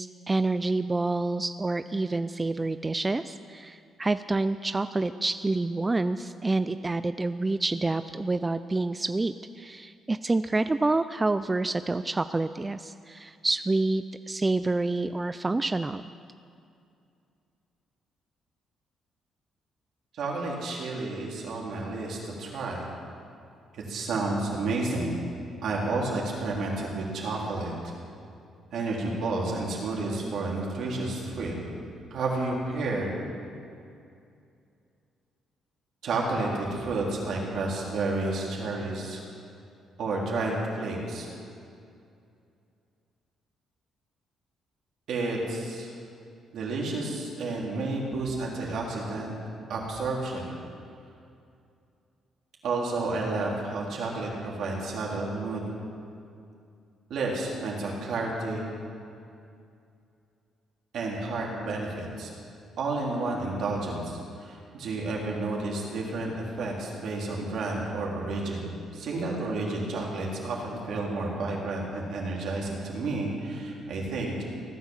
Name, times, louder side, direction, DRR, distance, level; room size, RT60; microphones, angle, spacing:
voice 1, 0.0-16.0, right 2 dB, 20° right, 12 dB, 0.4 m, -28 dB
voice 2, 20.1-22.9 23.7-25.2 25.6-27.7 28.7-31.5 32.1-33.1 36.0-39.2 40.0-41.3 45.1-45.9 46.5-49.4 49.7-50.4 52.6-55.6 57.1-58.7 60.9-62.3 62.8-74.4, right 2 dB, 70° right, -2 dB, 3.7 m, -31 dB
17.0 x 10.0 x 7.4 m, 2.5 s
cardioid pair, 90°, 0 cm